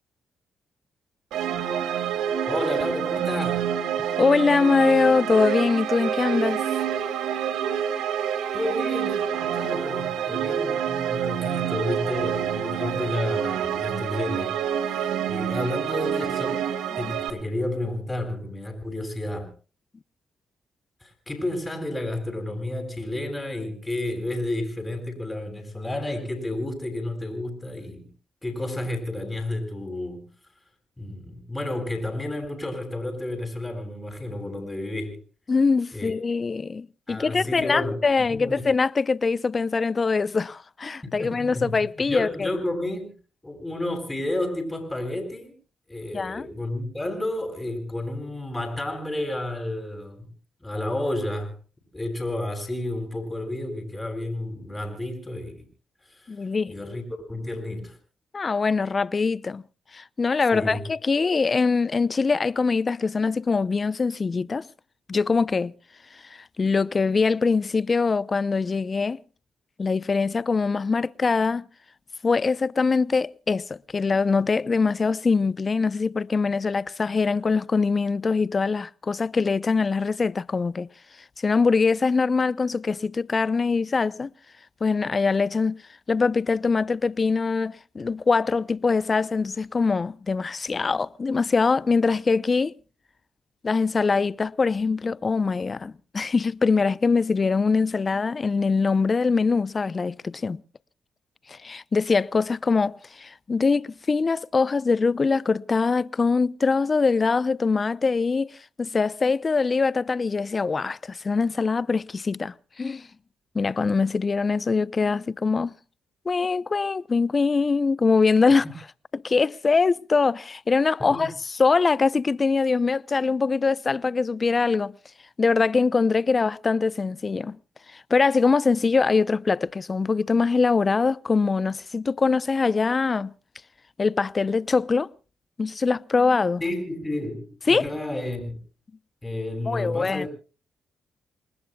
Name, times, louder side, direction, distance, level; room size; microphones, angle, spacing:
sound 1, 1.3-17.3, right 9 dB, 80° right, 2.2 m, -27 dB
voice 1, 2.5-3.7 8.5-16.7 17.0-19.5 21.0-28.1 28.4-30.3 31.0-35.2 35.9-36.1 37.1-38.0 38.3-38.6 41.0-43.1 43.4-45.5 45.9-50.3 50.6-51.5 51.9-55.6 56.1-56.3 56.7-57.0 57.3-58.0 60.5-60.9 121.0-121.3 136.6-138.6 139.2-140.3, left 1 dB, 15° left, 7.3 m, -31 dB
voice 2, 4.2-6.6 35.5-42.5 46.1-46.5 56.3-56.7 58.3-59.6 59.9-64.7 65.1-65.7 66.3-69.2 69.8-71.7 72.2-80.9 81.4-84.3 84.8-85.8 86.1-92.7 93.6-100.6 101.5-113.1 113.5-115.7 116.3-118.7 119.1-124.9 125.4-127.6 127.9-133.3 134.0-135.1 135.6-136.6 137.7-137.9 139.6-140.3, left 4 dB, 40° left, 0.7 m, -23 dB
29.0 x 19.5 x 2.3 m
supercardioid pair, 50°, 0 cm